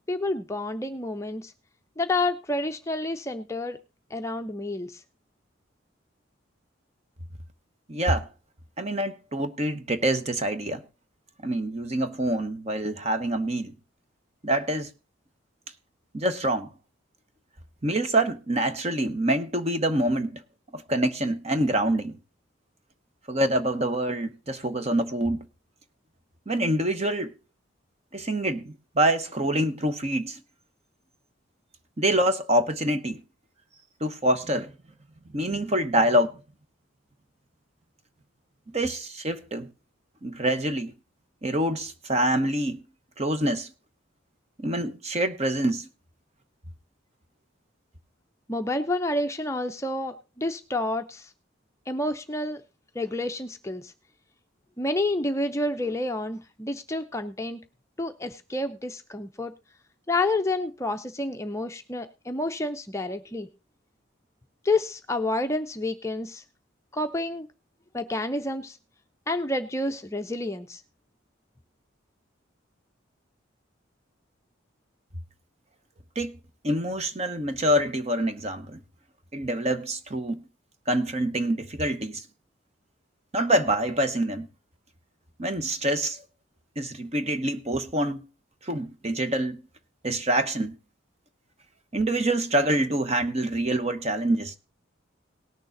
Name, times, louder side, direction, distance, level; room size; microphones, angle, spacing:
voice 1, 0.1-1.5 2.0-3.8 4.1-5.0 48.5-51.3 51.9-52.6 52.9-53.9 54.8-57.6 58.0-59.5 60.1-63.5 64.6-66.4 66.9-67.5 67.9-68.8 69.3-70.8, left 2 dB, 15° left, 0.6 m, -29 dB
voice 2, 7.9-8.3 8.8-10.8 11.4-13.7 14.4-14.9 16.1-16.7 17.8-20.4 20.7-22.2 23.3-25.5 26.5-27.3 28.1-30.4 32.0-33.2 34.0-34.7 35.3-36.4 38.7-39.7 40.2-40.9 41.4-42.8 43.2-43.7 44.6-45.9 76.2-76.4 76.6-78.8 79.3-80.4 80.9-82.2 83.3-84.5 85.4-86.2 86.8-88.2 88.6-89.6 90.0-90.8 91.9-94.6, right 1 dB, 30° right, 1.0 m, -26 dB
18.5 x 6.8 x 3.9 m
head